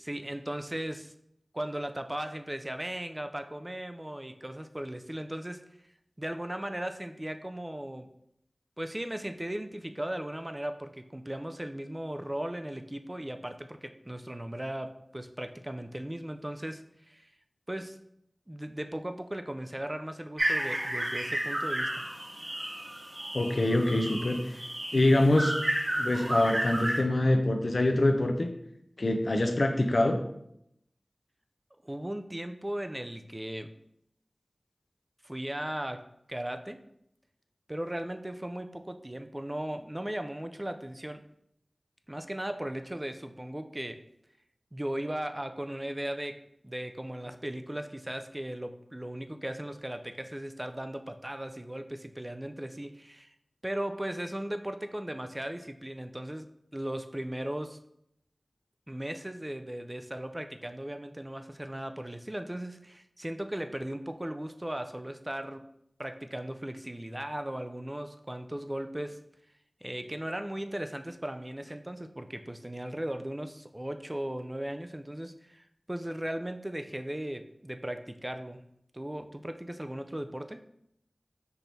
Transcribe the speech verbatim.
Sí, entonces cuando la tapaba siempre decía, venga, pa' comemos y cosas por el estilo. Entonces, de alguna manera sentía como, pues sí, me sentí identificado de alguna manera porque cumplíamos el mismo rol en el equipo y aparte porque nuestro nombre era pues prácticamente el mismo. Entonces, pues de, de poco a poco le comencé a agarrar más el gusto de- desde ese punto de vista. Ok, ok, súper. Y digamos, pues abarcando el tema de deportes, ¿hay otro deporte que hayas practicado? Hubo un tiempo en el que fui a karate, pero realmente fue muy poco tiempo, no, no me llamó mucho la atención. Más que nada por el hecho de, supongo que yo iba a- con una idea de, de como en las películas quizás que lo, lo único que hacen los karatecas es estar dando patadas y golpes y peleando entre sí. Pero pues es un deporte con demasiada disciplina, entonces los primeros meses de, de, de estarlo practicando obviamente no vas a hacer nada por el estilo. Entonces siento que le perdí un poco el gusto a solo estar practicando flexibilidad o algunos cuantos golpes eh, que no eran muy interesantes para mí en ese entonces porque pues tenía alrededor de unos ocho o nueve años. Entonces pues realmente dejé de, de practicarlo. ¿Tú, tú practicas algún otro deporte?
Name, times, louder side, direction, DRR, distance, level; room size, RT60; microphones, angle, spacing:
voice 1, 0.0-1.1 1.5-5.6 6.2-8.1 8.8-17.3 17.7-18.0 18.5-22.0 31.8-33.7 35.2-36.8 37.7-41.3 42.1-44.0 44.7-53.3 53.6-56.5 56.7-57.8 58.9-65.7 66.0-69.2 69.8-78.6 78.9-80.6, right 1 dB, 20° right, 8 dB, 0.3 m, -37 dB
sound 1, 20.4-27.0, right 1 dB, 55° right, 1.0 m, -32 dB
voice 2, 23.3-24.6 24.9-25.5 26.0-28.5 29.0-30.2, left 1 dB, 75° left, 5 dB, 0.5 m, -25 dB
4.5 x 2.6 x 3.2 m, 0.74 s
wide cardioid pair, 45°, 0 cm